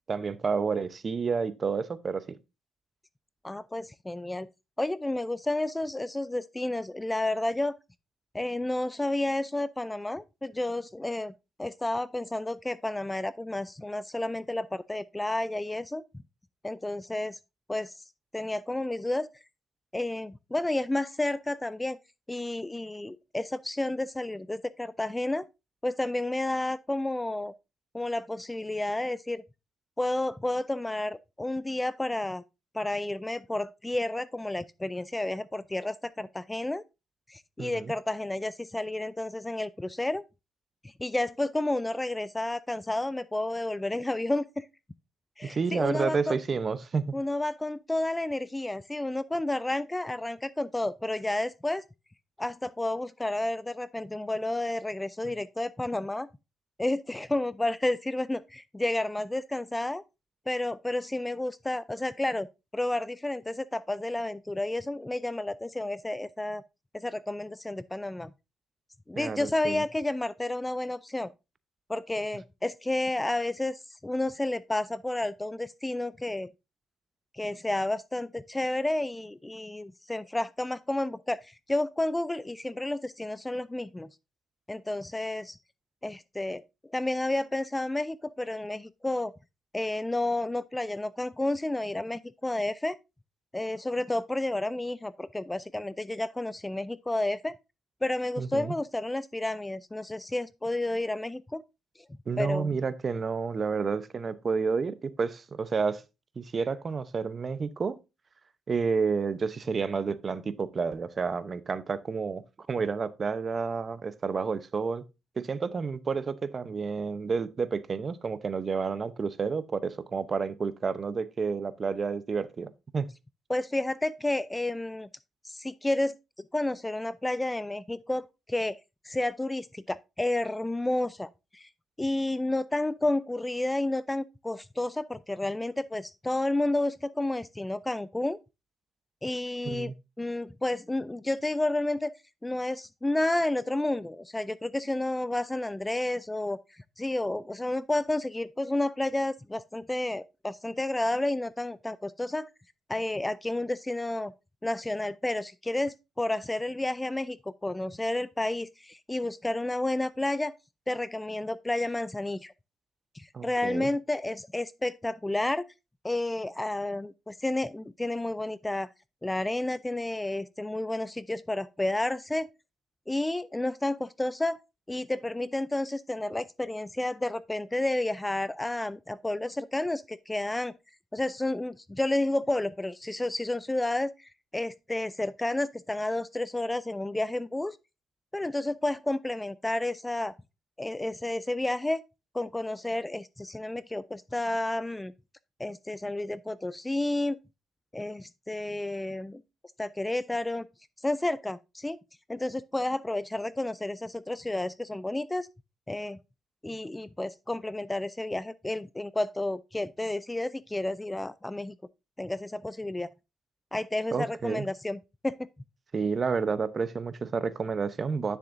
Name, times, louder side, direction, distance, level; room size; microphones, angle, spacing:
voice 1, 0.1-2.2 37.6-37.9 45.4-47.1 69.2-69.8 98.4-98.7 102.3-106.0 106.4-108.0 108.7-112.4 112.7-115.0 115.4-123.1 139.7-139.9 163.3-163.9 214.1-214.7 215.9-218.4, right 5 dB, 40° right, 0.7 m, -30 dB
voice 2, 3.4-4.5 4.8-7.8 8.3-11.3 11.6-16.0 16.6-17.4 17.7-17.9 18.3-19.3 19.9-22.0 22.3-25.4 25.8-27.5 27.9-29.4 30.0-32.4 32.7-36.8 37.3-40.2 41.0-44.6 45.4-46.4 47.1-51.8 52.4-56.3 56.8-60.0 60.5-62.5 62.7-66.6 66.9-68.3 69.1-71.3 71.9-76.5 77.3-84.1 84.7-85.6 86.0-86.6 86.9-89.3 89.7-93.0 93.5-97.5 98.0-101.6 102.4-102.7 123.5-125.1 125.5-126.2 126.5-128.8 129.0-131.7 132.0-138.4 139.2-142.1 142.4-146.6 147.0-152.5 152.9-154.3 154.6-160.5 160.9-162.5 163.2-165.6 166.0-168.9 169.2-172.5 173.1-174.6 174.9-180.7 181.1-187.8 188.3-190.3 190.8-192.0 192.3-195.1 195.6-197.4 197.9-199.4 199.8-200.7 201.0-202.0 202.3-205.5 205.9-206.2 206.6-211.8 212.2-213.1 213.7-215.5, left 2 dB, 15° left, 0.4 m, -31 dB
9.8 x 7.0 x 2.6 m
cardioid pair, 90°, 0 cm